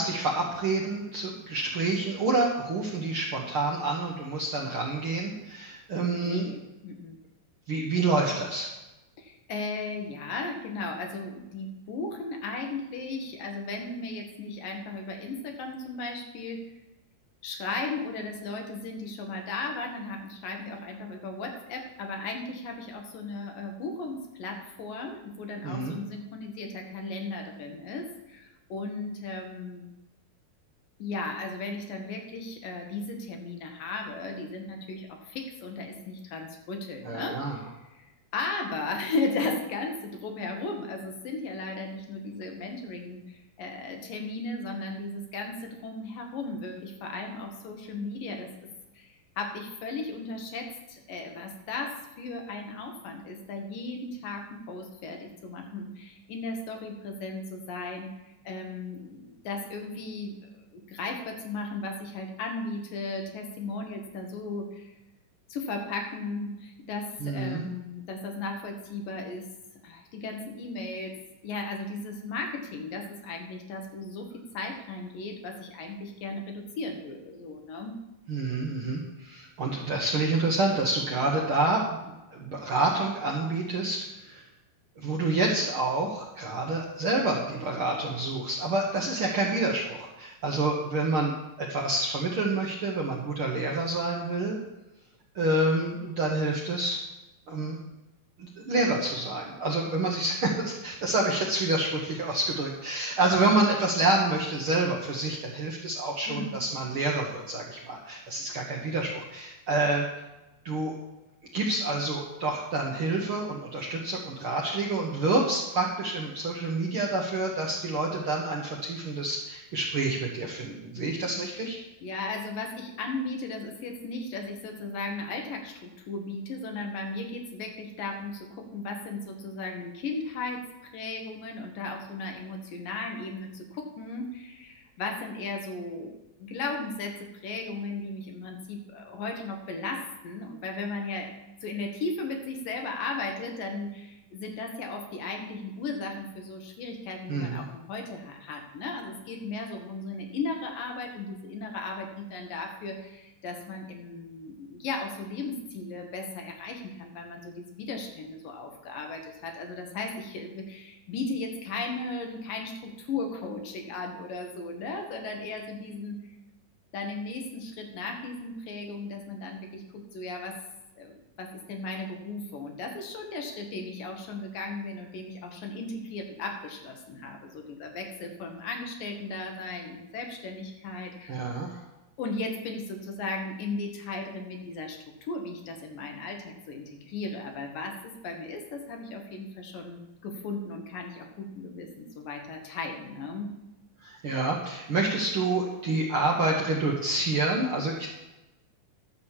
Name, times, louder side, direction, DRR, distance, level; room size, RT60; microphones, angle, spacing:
voice 1, 0.0-6.5 7.7-8.7 25.6-26.0 37.0-37.5 67.2-67.7 78.3-84.5 85.0-94.6 95.3-97.0 97.5-97.8 98.4-110.0 110.6-110.9 111.5-121.8 147.3-147.6 181.3-181.8 194.0-198.1, right 2 dB, 60° right, -1 dB, 1.4 m, -28 dB
voice 2, 6.1-7.2 8.0-8.4 9.2-16.7 17.4-29.9 31.0-64.9 65.5-69.5 69.8-71.1 71.4-78.0 106.3-106.6 120.9-121.7 122.0-130.6 130.9-141.3 141.6-166.2 166.9-170.6 171.0-181.8 182.2-193.5, left 3 dB, 75° left, 3 dB, 3.2 m, -36 dB
11.5 x 6.3 x 7.4 m, 1.0 s
omnidirectional pair, 3.9 m